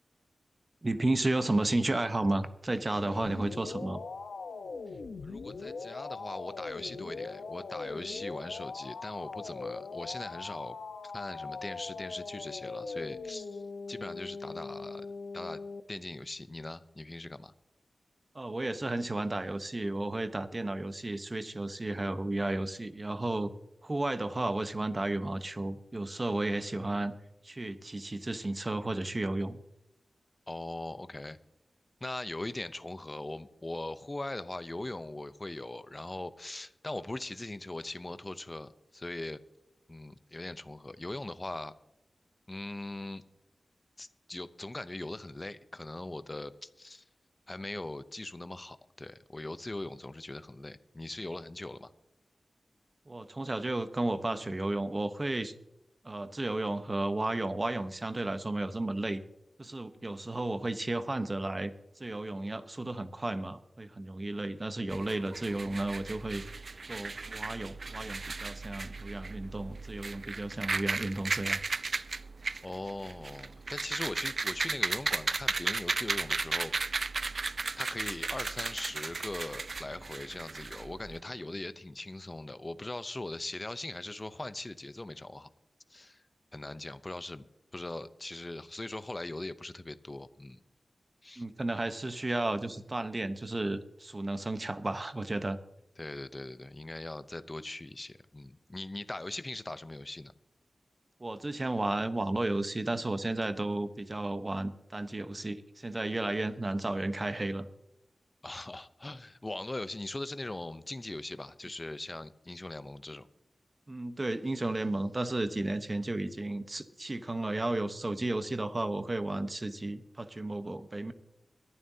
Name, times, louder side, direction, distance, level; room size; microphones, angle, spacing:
voice 1, 0.8-4.0 18.3-23.5 23.8-27.1 27.4-29.6 53.1-55.5 56.0-59.2 59.6-61.7 62.0-66.4 66.9-71.6 91.4-95.6 101.2-107.7 113.9-121.1, right 2 dB, 30° right, 0.9 m, -33 dB
sound 1, 3.0-15.8, left 4 dB, 90° left, 0.9 m, -41 dB
voice 2, 5.2-10.7 11.0-13.6 13.9-15.1 15.3-15.6 15.9-17.5 30.5-31.4 32.0-39.4 39.9-41.7 42.5-43.2 44.0-47.0 47.5-51.9 72.6-76.7 77.2-77.4 77.8-85.5 85.9-86.2 86.5-87.5 87.7-90.6 91.2-91.4 96.0-100.3 108.4-113.3, left 2 dB, 25° left, 0.6 m, -40 dB
sound 2, 64.9-81.2, right 3 dB, 55° right, 0.4 m, -35 dB
22.0 x 11.0 x 2.8 m
wide cardioid pair, 85°, 0 cm